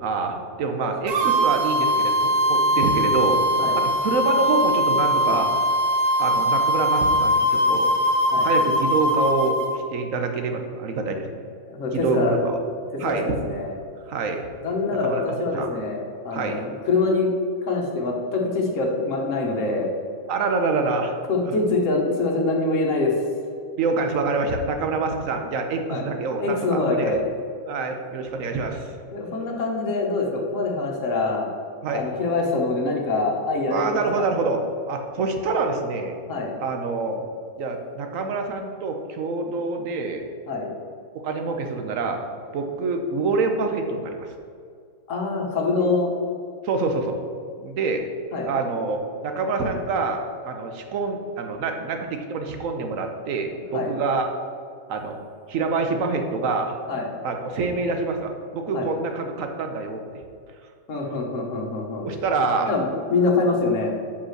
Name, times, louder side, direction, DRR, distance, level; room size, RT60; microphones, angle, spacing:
voice 1, 0.0-3.4 3.8-5.6 6.2-7.9 8.4-11.3 11.9-12.6 13.0-13.3 14.1-14.5 14.9-15.2 15.5-15.7 16.3-16.6 20.3-21.1 21.4-21.5 23.8-27.1 27.7-28.9 31.8-32.1 33.7-34.6 34.9-36.2 36.6-37.2 37.6-40.3 41.2-42.2 42.5-44.3 46.6-47.2 47.6-48.0 48.4-54.3 54.9-55.2 55.5-56.7 57.2-60.0 62.0-62.7, right 3 dB, 65° right, 5 dB, 1.1 m, -26 dB
sound 1, 1.1-9.7, equal, 80° right, 1.4 m, -21 dB
voice 2, 11.7-12.4 12.9-13.7 14.6-17.3 17.6-19.9 21.3-23.1 25.9-26.0 26.3-27.2 29.1-31.5 31.9-34.3 36.3-36.5 40.5-40.7 45.1-46.1 48.3-48.5 53.7-53.9 56.9-57.1 58.7-58.9 60.9-62.1 62.7-64.0, left 3 dB, 55° left, 0 dB, 1.5 m, -24 dB
5.7 x 5.0 x 6.4 m, 2.3 s
omnidirectional pair, 1.6 m